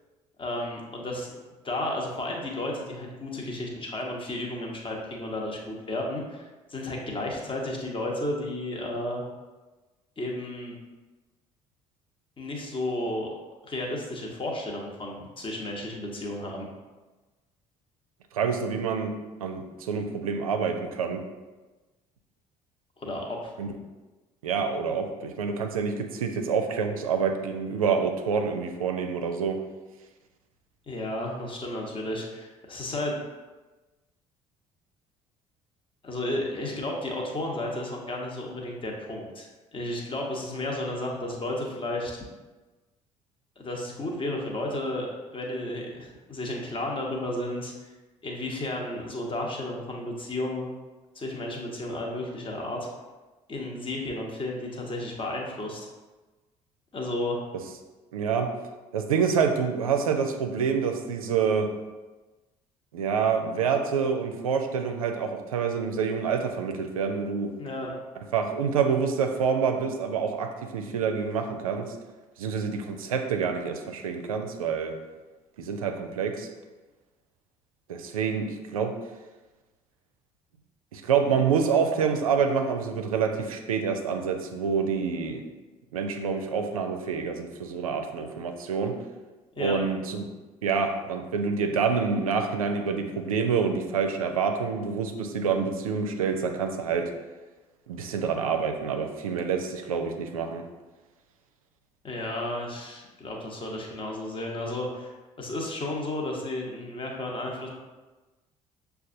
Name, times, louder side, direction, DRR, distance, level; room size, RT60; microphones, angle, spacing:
voice 1, 0.4-1.3 1.6-6.4 6.7-9.2 10.2-10.7 12.4-13.3 13.7-16.7 23.0-23.5 30.9-33.2 36.0-42.2 43.6-47.7 48.2-50.7 51.1-52.9 53.5-55.9 56.9-57.4 67.6-67.9 89.6-89.8 102.0-107.7, left 1 dB, 30° left, 0 dB, 1.0 m, -33 dB
voice 2, 18.3-19.1 19.4-21.2 23.6-23.7 24.4-29.6 58.1-58.5 58.9-61.7 62.9-67.5 68.3-71.9 72.4-74.9 75.6-76.5 77.9-78.9 80.9-85.4 85.9-89.0 89.6-90.2 90.6-97.1 97.9-100.6, right 6 dB, 85° right, 5 dB, 0.4 m, -27 dB
6.3 x 2.3 x 2.6 m, 1.2 s
figure-of-eight pair, 55°, 18 cm